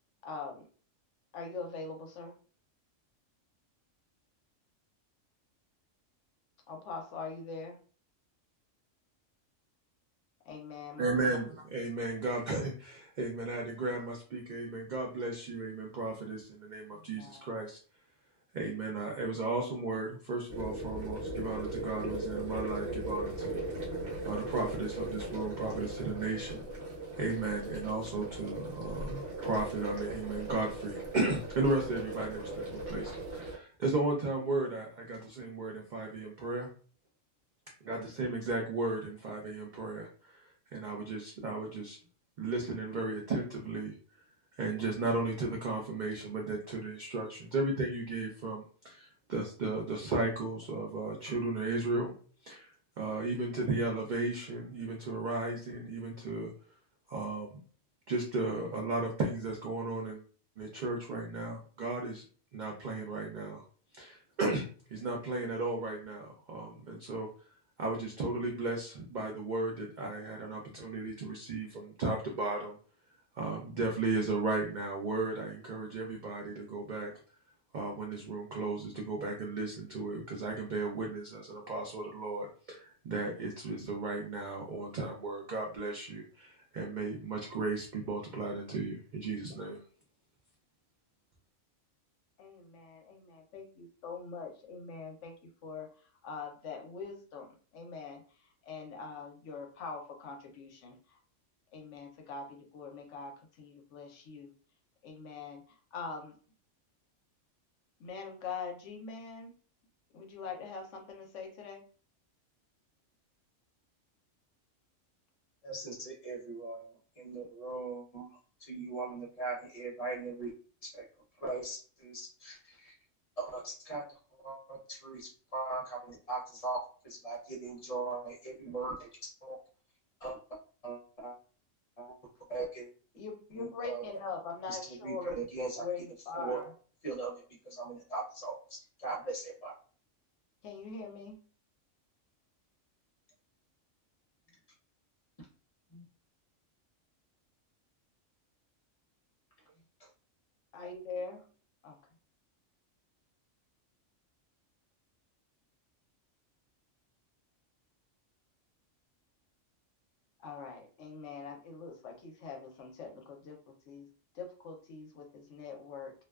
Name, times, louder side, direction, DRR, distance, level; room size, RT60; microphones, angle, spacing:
voice 1, 0.2-0.7 1.3-2.3 6.7-7.8 10.5-11.4 17.1-17.5 92.4-95.3 95.6-95.9 96.2-98.2 98.6-101.0 101.7-104.5 105.0-105.6 105.9-106.3 108.0-109.5 110.1-111.8 133.2-135.4 135.8-136.6 140.6-141.4 150.7-151.4 151.8-152.0 160.4-163.6 163.9-164.1 164.3-166.1, left 4 dB, 70° left, 3 dB, 0.9 m, -43 dB
voice 2, 11.0-17.8 18.5-23.7 24.2-26.6 27.2-36.7 37.8-42.0 42.4-43.9 44.5-52.1 52.4-56.5 57.1-57.6 58.1-60.2 60.6-62.2 62.5-63.6 63.9-67.3 67.8-72.8 73.3-77.1 77.7-89.8, right 2 dB, 75° right, 0 dB, 0.4 m, -35 dB
sound 1, 20.5-33.6, right 2 dB, 55° right, 1.2 m, -38 dB
voice 3, 115.6-116.9 117.2-120.5 120.8-121.0 121.4-122.9 123.4-124.1 124.4-129.6 130.2-130.6 130.8-131.3 132.0-132.2 132.5-132.9 133.5-134.1 134.7-135.9 136.3-136.6 137.0-139.7 145.4-145.5 145.9-146.1 150.0-150.1, right 3 dB, 40° left, -2 dB, 0.6 m, -40 dB
2.5 x 2.2 x 2.2 m, 0.41 s
omnidirectional pair, 1.3 m